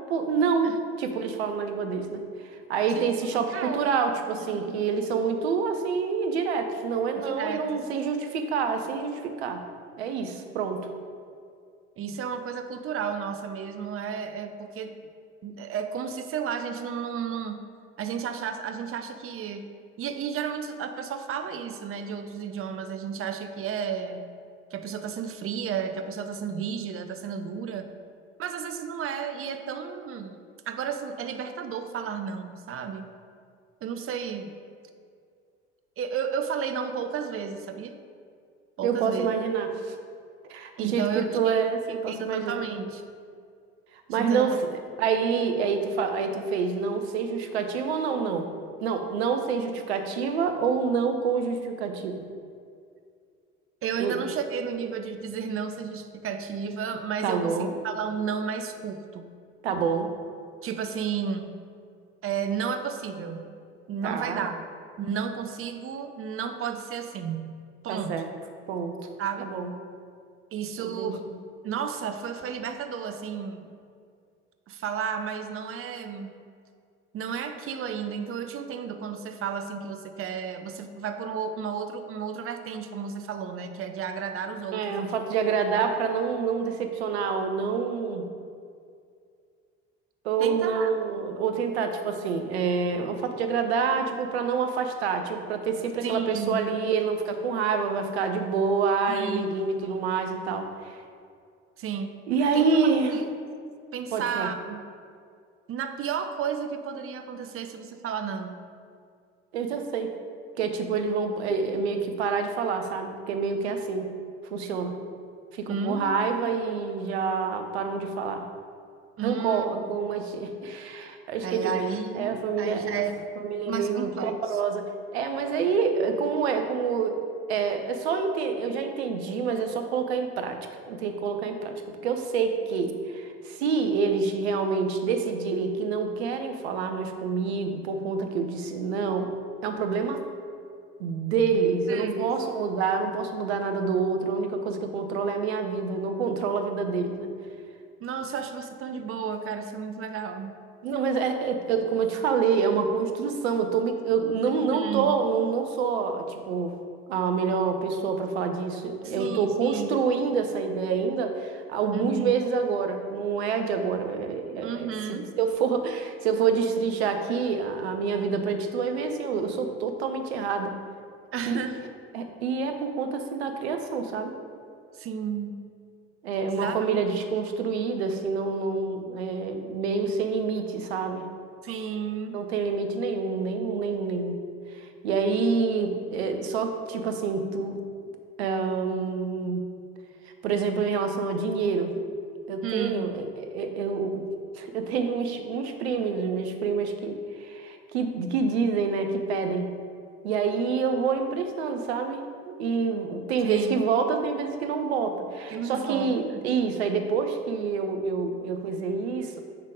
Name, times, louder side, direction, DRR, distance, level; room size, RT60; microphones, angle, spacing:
voice 1, 0.1-0.7 1.0-9.6 10.0-10.9 38.8-39.9 40.5-42.7 44.1-48.5 48.8-52.3 54.0-54.2 57.2-57.8 59.6-60.1 64.0-64.5 67.9-68.3 68.7-69.0 69.4-69.7 70.8-71.3 84.7-88.3 90.2-101.0 102.3-103.2 104.1-104.5 109.5-110.1 110.6-114.1 114.4-115.0 115.5-118.5 119.2-121.7 122.1-122.9 123.4-127.1 127.5-130.6 130.9-139.3 139.6-140.2 141.0-147.3 150.8-156.8 157.1-170.7 171.5-171.6 172.1-174.3 176.2-181.3 182.3-184.4 184.7-187.8 188.4-189.7 190.4-191.9 192.5-194.3 194.5-199.8 200.2-209.4, right 5 dB, 80° right, 6 dB, 0.6 m, -27 dB
voice 2, 2.9-3.9 4.4-4.7 7.2-7.8 12.0-14.9 15.4-17.6 18.0-19.7 20.0-24.3 24.7-27.9 28.4-30.4 30.7-33.1 33.8-34.5 36.0-37.9 38.8-39.3 40.8-41.6 41.9-43.0 44.1-44.6 53.8-59.3 60.6-61.6 62.2-63.5 63.9-64.6 65.0-68.3 69.2-69.5 70.5-71.2 71.6-73.7 74.7-76.4 77.1-85.1 90.4-90.9 96.0-96.6 99.1-99.5 101.8-102.2 102.5-102.8 103.1-103.2 103.9-104.8 105.7-108.6 115.7-116.6 119.2-119.7 121.4-123.3 123.7-124.4 141.9-142.3 148.0-150.6 154.4-155.1 159.0-159.9 161.9-162.3 164.6-165.3 171.3-171.8 175.0-175.6 176.4-177.0 181.6-182.4 192.6-193.1 203.4-203.8 205.5-206.4, right 7 dB, 45° right, 7 dB, 0.7 m, -32 dB
10.0 x 3.7 x 3.7 m, 2.2 s
hypercardioid pair, 55°, 32 cm